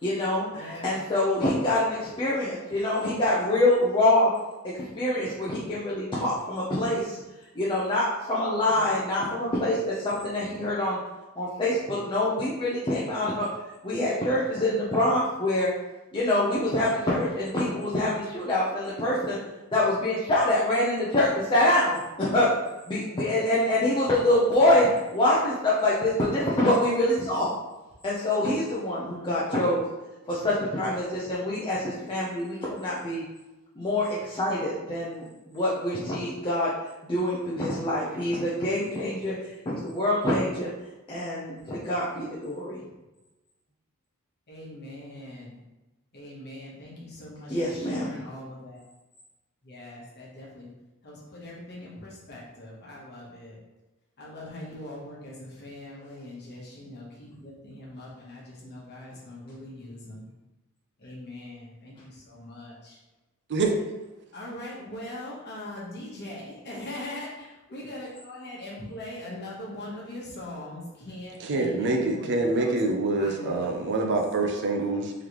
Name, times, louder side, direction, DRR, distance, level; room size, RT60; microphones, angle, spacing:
voice 1, 0.0-4.3 4.6-7.2 7.5-11.0 11.4-13.5 13.8-15.7 16.1-19.4 19.7-22.5 22.9-27.5 28.0-29.8 30.3-33.2 33.8-36.7 37.0-40.7 41.1-42.8 47.5-48.2, left 1 dB, 20° left, -7 dB, 0.6 m, -25 dB
voice 2, 0.5-0.9 8.6-8.9 29.0-29.4 44.5-45.6 46.1-48.8 49.6-50.7 51.0-53.6 54.2-60.3 61.0-63.0 64.3-74.1, left 1 dB, 50° left, -5 dB, 1.2 m, -41 dB
voice 3, 71.4-75.1, right 2 dB, 55° right, 3 dB, 0.5 m, -25 dB
3.8 x 3.2 x 3.0 m, 1.1 s
head